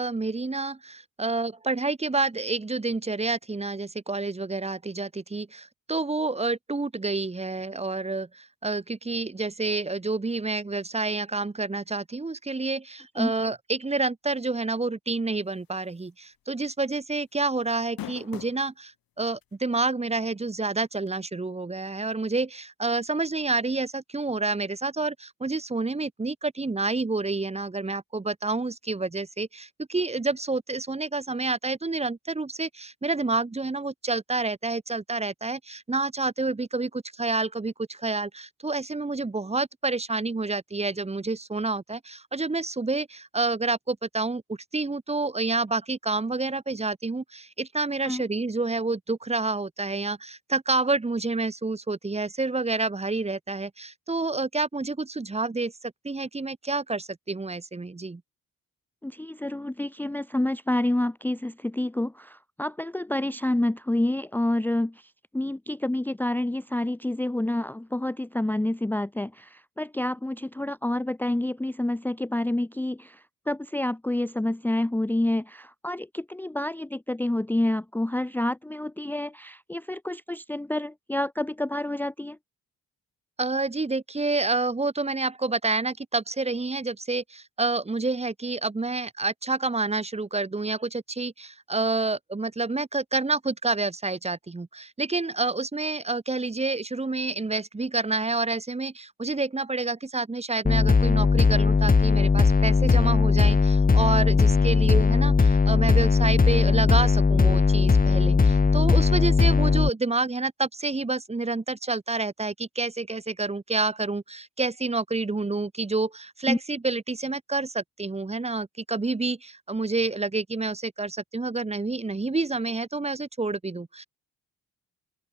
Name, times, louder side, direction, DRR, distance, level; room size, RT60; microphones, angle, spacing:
voice 1, 0.0-18.9 19.2-58.2 83.4-124.0, right 3 dB, 20° right, 1.1 m, -28 dB
sound 1, 16.0-16.2 16.6-16.7 17.7-18.6 19.4-19.5 21.1-21.2, left 13 dB, 85° left, 1.9 m, -39 dB
voice 2, 59.0-82.4 116.5-116.6, left 1 dB, 5° left, 0.7 m, -28 dB
sound 2, 100.7-109.9, left 4 dB, 25° left, 1.1 m, -19 dB
open air
cardioid pair, 80°, 34 cm